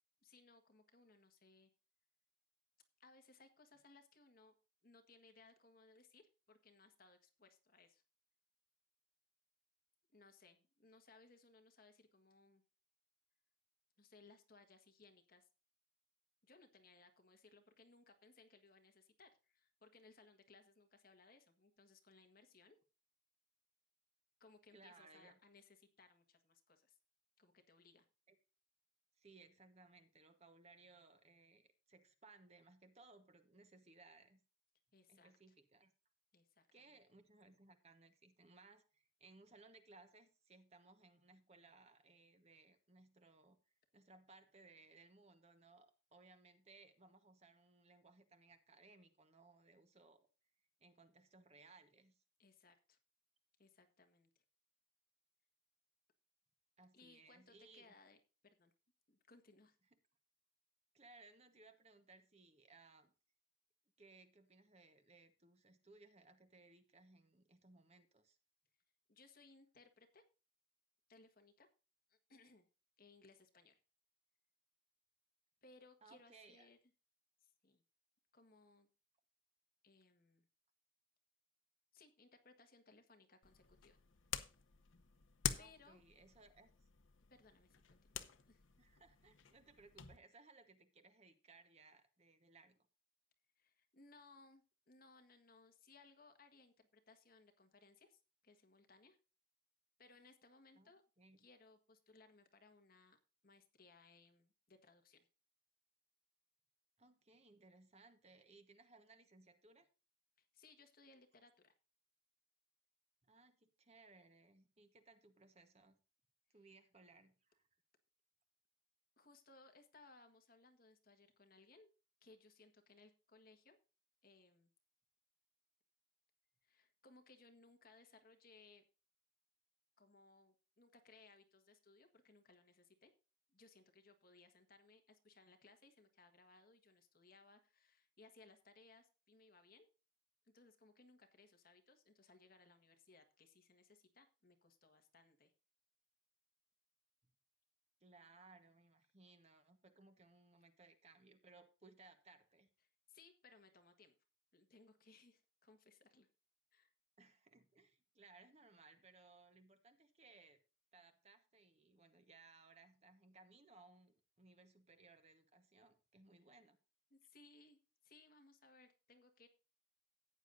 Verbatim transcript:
sino como que uno no se, a veces hay cosas en las que uno no tiene idea de cómo decir porque no ha estado expuesto a eso. No sé, no sé, a veces uno no sabe decir como, no sé, las toallas higiénicas. Yo no tenía idea cómo decirlo porque nunca pensé en que lo iba a necesitar, porque en el salón de clases nunca se habla de eso. Entonces con la inmersión, como que claro, empiezas a, a necesitar muchas más cosas, como que te obliga. Sí, exactamente, el vocabulario eh, se expande más que todo por necesidades Exacto. específicas, que muchas veces acá no existen. Más en un salón de clases, si estamos en una escuela eh, de nuestro, nuestra parte de, del mundo, ¿no? Obviamente vamos a usar un lenguaje también académico, ¿no? De uso en contextos reales. Exacto, exactamente. Así ¿Y es. cuánto te y... queda de...? Perdón, continúa. Claro, no, te iba a preguntar si... Uh, ¿qué, ¿Qué opinas de, de tus estudios? ¿A qué te dedicas en estos momentos? Yo soy intérprete telefónica e inglés-español. Pero ah, quiero okay. hacer... Sí, como... Eh, sí, interpretación telefónica consecutiva. Pero... Okay, eso es... Perdóname si continúo. No te preocupes, eso es a lo que te quieres dedicar ya de, de largo. No, no, no, no. Si algo haría interpretación de conferencias, que es simultánea, pero en este momento okay. quiero postularme para una maestría eh, de traducción. Ok, interesante. ¿Y tienes alguna licenciatura? Sí, yo estudié literatura. Ah, qué chévere. ¿Y qué tal tu proceso, tu vida escolar? Justo estábamos hablando de esto ayer con alguien, que yo siento que en el colegio, eh, como que yo nunca desarrollé, como nunca creé hábitos de estudio porque nunca lo necesité. Yo siento que yo podía sentarme a escuchar en la clase y se me quedaba grabado y yo no estudiaba y hacía las tareas y me iba bien. Entonces como que nunca creé esos hábitos. Entonces al llegar a la universidad, que sí se necesita, me costó bastante. Claro, me imagino. Fue como que un momento de cambio, pero pudiste adaptarte. Sí, pero me tomó tiempo. Tengo que confesarlo. Claro, es normal, pero lo importante es que te adaptaste y bueno, ya ahora estás en camino a un nivel superior de educación, que es muy bueno. Sí, sí, vamos a ver. Tengo que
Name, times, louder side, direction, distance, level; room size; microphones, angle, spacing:
voice 1, 0.2-1.7 3.0-4.5 4.8-8.0 10.1-12.6 14.0-15.5 16.4-22.8 24.4-27.0 27.4-28.0 34.9-35.3 36.3-37.0 52.4-53.0 53.6-54.3 56.9-58.7 59.1-59.8 69.1-70.2 71.1-71.7 72.1-72.7 73.0-73.8 75.6-76.8 77.4-77.8 78.3-78.9 79.8-80.5 81.9-84.0 85.6-86.0 87.3-88.6 93.6-99.2 100.0-101.0 101.4-103.2 103.4-105.3 110.4-111.7 119.2-121.9 122.2-123.8 124.2-124.7 126.6-128.8 130.0-133.1 133.5-139.9 140.4-145.5 153.1-154.1 154.5-156.3 156.7-156.9 167.1-167.8 168.0-169.5, left 3 dB, 45° left, 1.5 m, -66 dB
voice 2, 24.7-25.4 28.3-28.4 29.2-34.4 35.1-35.9 36.7-43.6 43.9-50.3 50.8-52.2 56.8-57.9 60.9-63.1 64.0-68.4 76.0-76.7 85.5-86.7 88.8-92.9 100.7-100.9 101.2-101.4 107.0-109.9 113.2-116.0 116.5-117.7 148.0-152.7 157.2-160.6 160.9-166.8, right 3 dB, 35° right, 1.2 m, -64 dB
sound 1, 83.4-90.2, left 8 dB, 75° left, 0.9 m, -48 dB
14.5 x 9.2 x 2.6 m
head